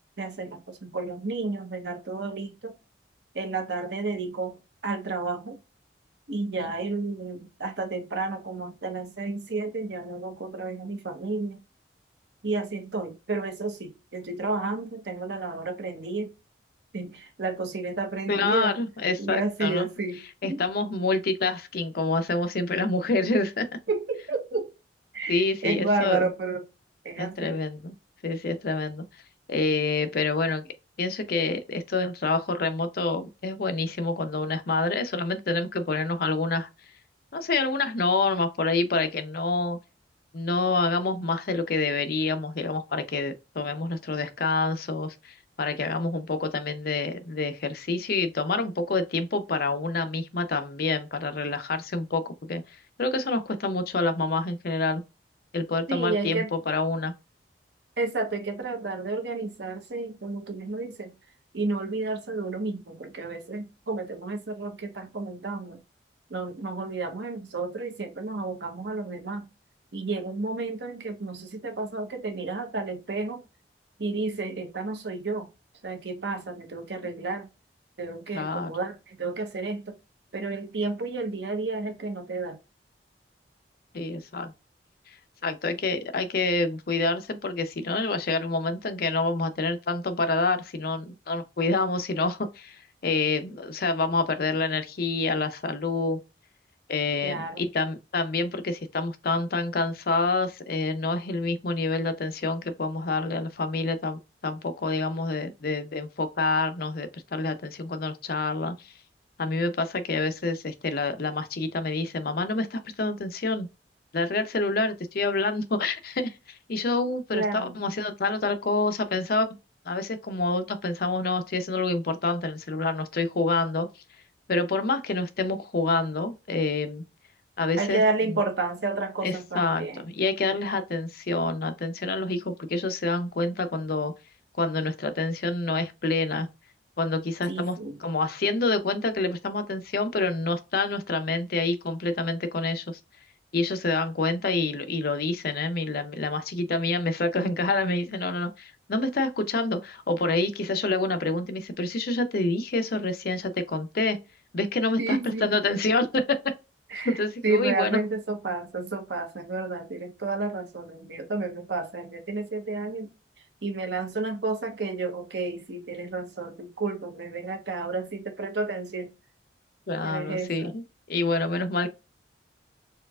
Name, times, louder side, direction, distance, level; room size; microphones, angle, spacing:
voice 1, 0.2-2.7 3.3-4.5 4.8-5.6 6.3-11.6 12.4-16.3 16.9-18.8 19.2-20.6 23.9-24.7 25.1-26.6 27.0-27.6 55.9-56.5 58.0-61.1 61.5-65.8 66.3-69.5 69.9-73.4 74.0-75.5 75.8-77.5 78.0-79.9 80.3-82.6 97.2-97.6 117.3-117.8 127.8-130.0 137.5-138.0 155.0-155.5 156.9-157.1 157.4-163.1 163.6-169.1 170.0-170.8, right 3 dB, 80° right, 0.9 m, -31 dB
voice 2, 18.3-19.9 20.4-23.7 25.3-26.3 27.2-27.9 28.2-29.1 29.5-30.6 31.0-36.7 37.3-39.8 40.3-52.6 53.0-55.0 55.5-57.1 78.3-78.7 83.9-84.5 85.4-96.2 96.9-108.9 109.4-113.7 114.1-119.5 119.9-123.9 124.5-127.0 127.6-128.0 128.3-128.4 129.2-134.1 134.6-136.5 137.0-143.0 143.5-154.2 154.5-156.4 157.0-158.0 169.9-170.8 171.1-171.9, left 3 dB, 60° left, 0.6 m, -27 dB
4.4 x 2.4 x 2.3 m
head